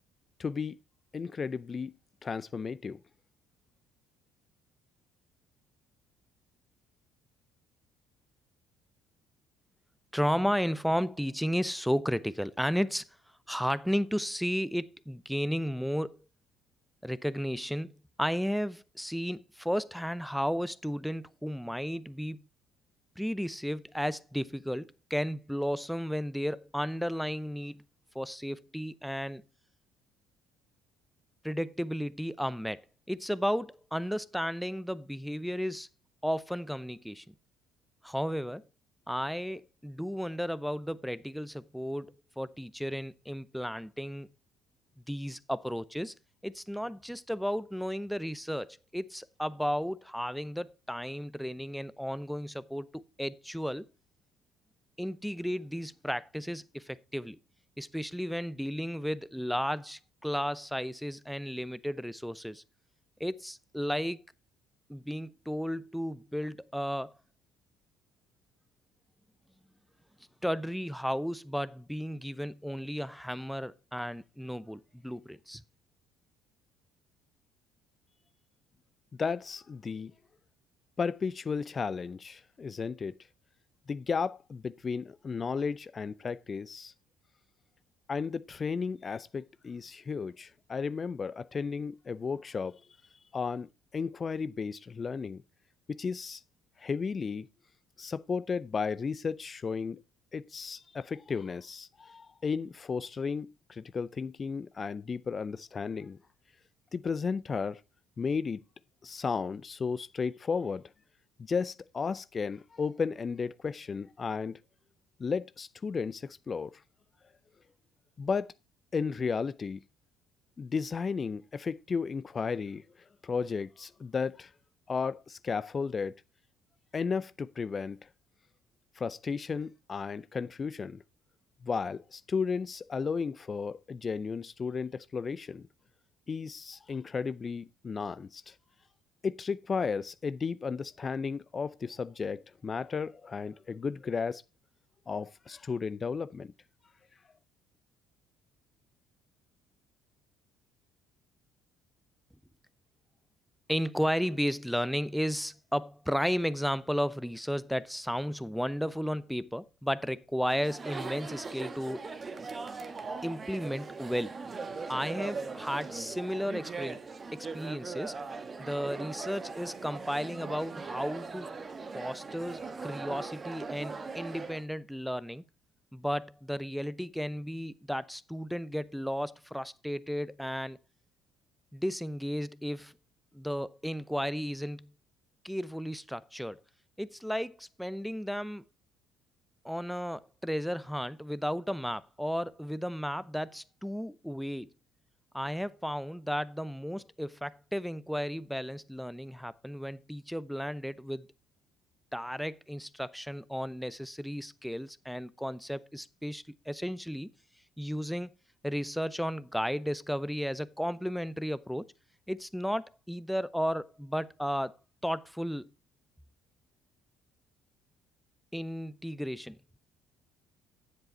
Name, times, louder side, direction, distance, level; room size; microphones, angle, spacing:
voice 1, 0.4-0.8 1.1-1.9 2.2-3.0 79.2-80.1 81.0-83.1 83.9-86.9 88.1-92.8 93.3-95.4 95.9-96.4 96.8-97.5 98.0-100.0 100.3-106.2 106.9-107.8 108.2-108.6 109.0-110.8 111.4-114.6 115.2-116.8 118.2-118.5 118.9-119.8 120.6-122.8 123.2-124.5 124.9-126.2 126.9-128.1 129.0-131.0 131.6-135.7 136.3-138.6 139.2-144.4 145.1-146.5, left 5 dB, 35° left, 0.4 m, -34 dB
voice 2, 10.1-13.1 13.5-16.2 17.0-22.4 23.2-27.8 28.1-29.4 31.4-32.8 33.1-35.9 36.2-37.2 38.0-38.6 39.1-44.3 45.1-46.1 46.4-53.9 55.0-57.4 57.8-62.6 63.2-64.2 64.9-67.1 70.4-75.6 153.7-162.1 163.2-164.3 164.9-167.0 167.3-168.1 168.6-171.5 171.9-175.4 175.9-180.8 181.7-182.9 183.3-184.9 185.4-186.6 187.0-188.6 189.6-194.7 195.3-201.3 202.1-207.3 207.8-208.3 208.6-211.9 212.3-214.7 215.0-215.7 218.5-219.6, equal, ahead, 0.7 m, -34 dB
Chatter, 160.5-174.6, right 4 dB, 35° right, 1.2 m, -40 dB
9.6 x 7.9 x 4.2 m
hypercardioid pair, 55°, 0 cm